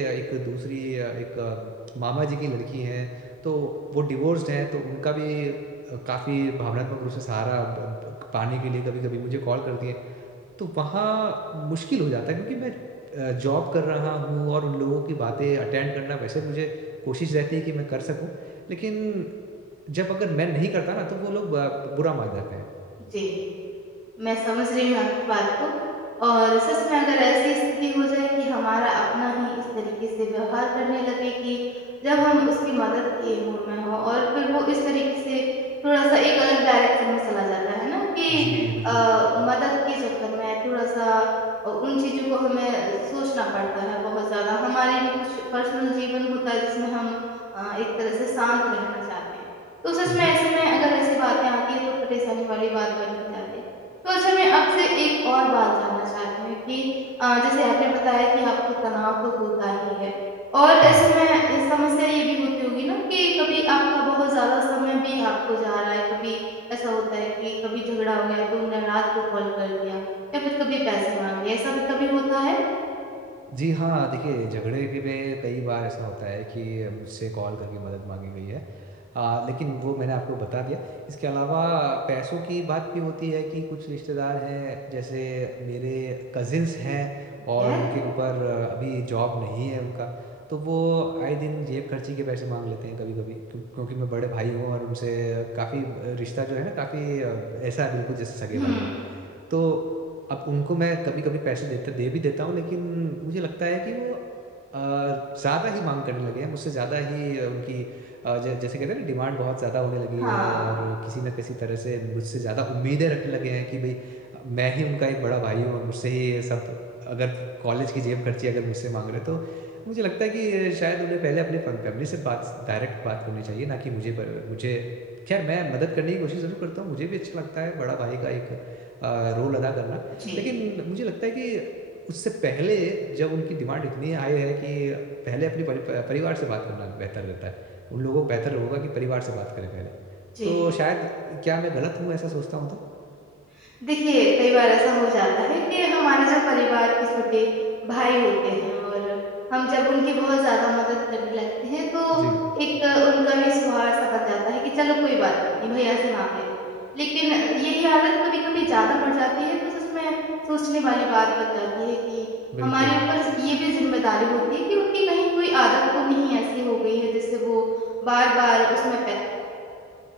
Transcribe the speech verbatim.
एक दूसरी एक मामा जी की लड़की हैं, तो वो डिवोर्स्ड हैं, तो उनका भी काफ़ी भावनात्मक रूप से सहारा पाने के लिए कभी-कभी मुझे कॉल करती हैं। तो वहाँ मुश्किल हो जाता है, क्योंकि मैं जॉब कर रहा हूँ और उन लोगों की बातें अटेंड करना, वैसे मुझे कोशिश रहती है कि मैं कर सकूँ, लेकिन जब अगर मैं नहीं करता ना, तो वो लोग बुरा मान जाते हैं। जी, मैं समझ रही हूँ आपकी बात को। और सच में अगर ऐसी स्थिति हो जाए कि हमारा अपना ही इस तरीके से व्यवहार करने लगे कि जब हम उसकी मदद के मूड में हों, और फिर वो इस तरीके से थोड़ा-सा एक अलग डायरेक्शन में चला जाता है ना कि जी, अ, बिल्कुल। मदद के चक्कर में थोड़ा-सा अ, उन चीज़ों को हमें सोचना पड़ता है बहुत ज़्यादा। हमारे भी कुछ पर्सनल जीवन होता है जिसमें हम अ, एक तरह से शांत रहना चाहते हैं। तो सच हुँ, में हुँ। ऐसे में अगर ऐसी बातें आती हैं तो परेशानी वाली बात बन ही जाती है। तो अच्छा, मैं आपसे एक और बात जानना चाहती हूँ कि अ, जैसे आपने बताया कि आपको तनाव तो होता ही है, और ऐसे हाँ। में एक समस्या ये भी होती होगी ना कि कभी आपका बहुत ज़्यादा समय भी आपको जा रहा है, कभी ऐसा होता है कि कभी झगड़ा हो गया तो उन्होंने रात को कॉल कर दिया, या फिर कभी पैसे माँग लिए, ऐसा भी कभी होता है? जी हाँ, देखिए झगड़े के में कई बार ऐसा होता है कि मुझसे कॉल करके मदद माँगी गई है। अ, लेकिन वो मैंने आपको बता दिया। इसके अलावा पैसों की बात भी होती है कि कुछ रिश्तेदार हैं, जैसे मेरे कज़िन्स हैं ठीक और है। उनके ऊपर अभी जॉब नहीं है उनका, तो वो आए दिन जेब खर्ची के पैसे माँग लेते हैं कभी-कभी, क्यों क्योंकि मैं बड़े भाई हूँ और उनसे काफ़ी रिश्ता जो है ना, काफ़ी अ, ऐसा है बिल्कुल जैसे सगे भाई। हुँ। तो अब उनको मैं कभी-कभी पैसे देता दे भी देता हूँ, लेकिन मुझे लगता है कि वो अ, ज़्यादा ही माँग करने लगे हैं, मुझसे ज़्यादा ही उनकी अ, ज जैसे कहते हैं ना, डिमांड बहुत ज़्यादा होने लगी है, और हाँ। किसी न किसी तरह से मुझसे ज़्यादा उम्मीदें रखने लगे हैं कि भई मैं ही उनका एक बड़ा भाई हूँ और मुझसे ही ये सब, अगर कॉलेज की जेब खर्ची अगर मुझसे माँग रहे हैं, तो मुझे लगता है कि शायद उन्हें पहले अपने फ फैमिली से बात डायरेक्ट बात करनी चाहिए, ना कि मुझे ब मुझे ख़ैर मैं मदद करने की कोशिश ज़रूर करता हूँ, मुझे भी अच्छा लगता है बड़ा भाई का एक अ, रोल अदा करना। जी। लेकिन मुझे लगता है कि उससे पहले, जब उनकी डिमांड इतनी हाई है, कि पहले अपनी परि प परिवार से बात करना बेहतर रहता है। उन लोगों को बेहतर होगा कि परिवार से बात करें पहले। जी। तो शायद, क्या मैं गलत हूँ ऐसा सोचता हूँ तो? देखिए, कई बार ऐसा हो जाता है कि हमारे जो परिवार के छोटे भाई होते हैं, और हम जब उनकी बहुत ज़्यादा मदद करने लगते हैं, तो जी। एक उनका भी स्वभाव ऐसा बन जाता है कि चलो कोई बात नहीं, भैया से माँग लेते हैं। लेकिन यही आदत कभी-कभी ज़्यादा बढ़ जाती है, तो सच में सोचने वाली बात बन जाती है कि हमारे बिल्कुल। ऊपर ये भी ज़िम्मेदारी होती है कि उनकी कहीं कोई आदत तो नहीं ऐसी हो गई है जिससे वो बार-बार उसमें पै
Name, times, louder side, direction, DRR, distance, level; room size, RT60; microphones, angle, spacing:
voice 1, 0.0-5.6 5.8-10.0 10.6-12.8 13.1-16.7 17.0-19.3 19.9-22.7 38.3-39.0 50.1-50.3 60.8-61.1 73.5-78.7 79.1-80.8 81.1-90.1 90.5-98.9 99.5-99.8 100.3-104.2 104.7-116.8 117.0-117.3 117.6-124.9 125.3-131.7 132.1-137.5 137.9-139.9 140.4-142.8 152.2-152.4 162.5-163.0, right 3 dB, 45° right, 6 dB, 0.4 m, -27 dB
voice 2, 23.1-23.4 24.2-25.7 26.2-31.6 32.0-35.4 35.8-38.4 38.8-41.3 41.6-47.2 47.5-49.4 49.8-53.6 54.0-56.8 57.2-58.5 58.8-60.1 60.5-66.4 66.7-70.0 70.3-72.6 87.6-87.8 98.5-98.9 110.2-110.7 130.2-130.4 140.3-140.6 143.8-147.5 147.8-149.2 149.5-152.2 152.6-155.3 155.6-156.4 156.9-160.1 160.5-162.3 162.6-167.6 168.0-169.1, equal, 10° right, -10 dB, 1.6 m, -22 dB
12.5 x 5.6 x 4.6 m, 2.4 s
head